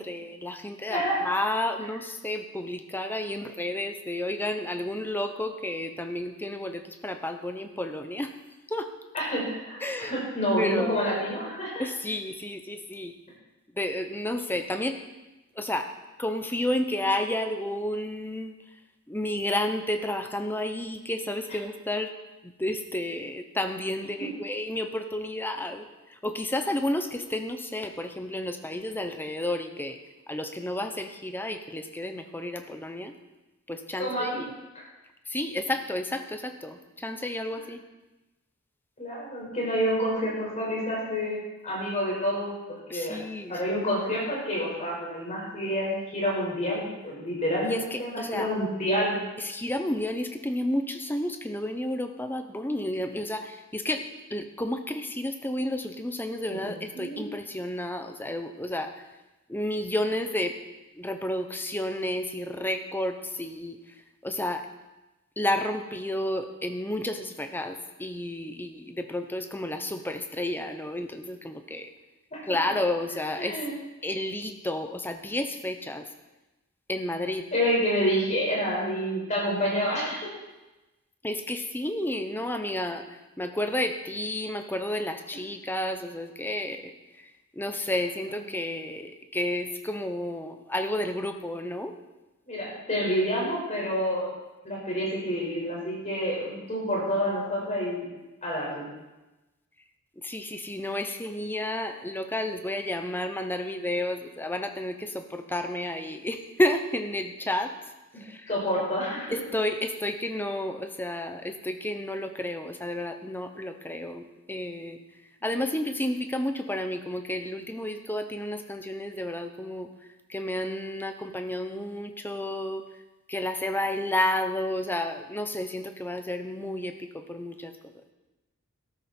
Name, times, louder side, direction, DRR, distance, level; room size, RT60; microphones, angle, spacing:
voice 1, 0.0-1.0 1.3-8.3 8.7-8.9 9.8-10.1 10.6-11.0 11.8-13.1 13.8-15.0 15.6-15.9 16.2-18.5 19.1-22.1 22.6-25.8 26.2-30.0 30.3-33.1 33.7-34.3 35.3-37.8 42.9-43.5 47.7-47.8 48.2-48.5 49.5-54.0 54.3-58.9 59.5-60.5 61.0-63.7 64.2-64.7 65.4-71.9 72.5-73.6 74.0-76.0 76.9-77.5 81.2-83.0 83.4-86.8 87.6-91.9 100.2-107.7 109.5-115.0 115.4-119.9 120.3-122.8 123.3-126.9 127.3-127.7, left 1 dB, 10° left, 7 dB, 0.8 m, -31 dB
voice 2, 0.9-1.2 1.8-1.9 9.1-11.9 21.5-21.6 24.2-24.3 34.0-34.4 34.7-34.8 37.5-37.6 39.0-42.5 42.9-43.1 43.5-49.2 56.5-57.2 72.3-72.6 73.3-73.7 77.5-80.2 88.3-88.4 92.5-94.2 94.6-98.1 98.4-98.9 108.5-109.4 115.4-115.5, equal, 30° left, -4 dB, 5.2 m, -28 dB
13.0 x 12.5 x 4.5 m, 1.1 s
head